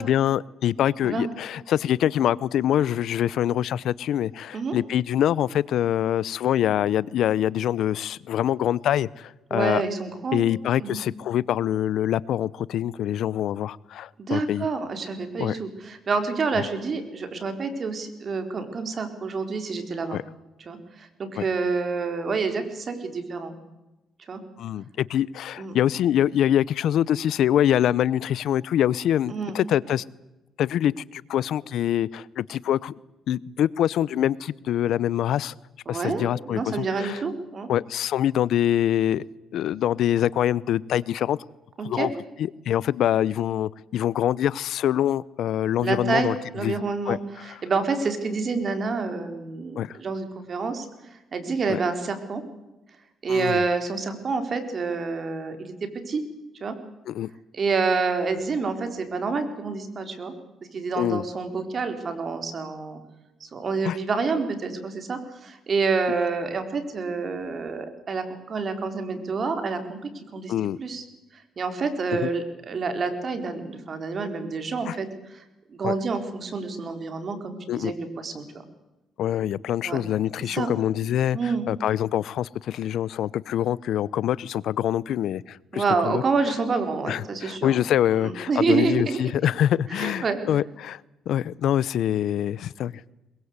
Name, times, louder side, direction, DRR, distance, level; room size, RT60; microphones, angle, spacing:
voice 1, 0.0-9.8 10.3-14.7 15.4-15.6 20.1-20.2 21.3-21.4 24.6-30.0 30.6-32.9 33.3-35.5 35.9-37.2 37.7-39.2 39.5-41.4 41.8-42.1 42.4-46.8 47.1-47.2 47.4-47.6 49.8-50.0 51.7-51.8 53.3-53.6 57.1-57.3 61.0-61.2 63.8-64.0 70.5-70.8 72.2-72.3 74.8-75.0 75.8-75.9 77.7-77.9 79.2-86.2 87.1-91.0 91.3-93.0, left 11 dB, 75° left, 21 dB, 0.7 m, -25 dB
voice 2, 9.5-10.5 10.8-11.0 14.2-20.2 20.7-23.5 24.3-24.4 25.6-25.8 29.3-29.6 35.9-37.7 41.8-42.1 45.8-50.9 51.3-52.4 53.2-56.2 56.6-56.7 57.5-60.3 60.7-63.0 63.4-70.5 70.8-71.0 71.3-75.4 75.7-78.5 79.8-80.0 80.5-80.7 81.3-81.7 85.7-87.8 88.2-89.5 89.9-90.4, right 4 dB, 45° right, 7 dB, 4.3 m, -28 dB
22.0 x 22.0 x 8.2 m, 1.0 s
cardioid pair, 90°, 0 cm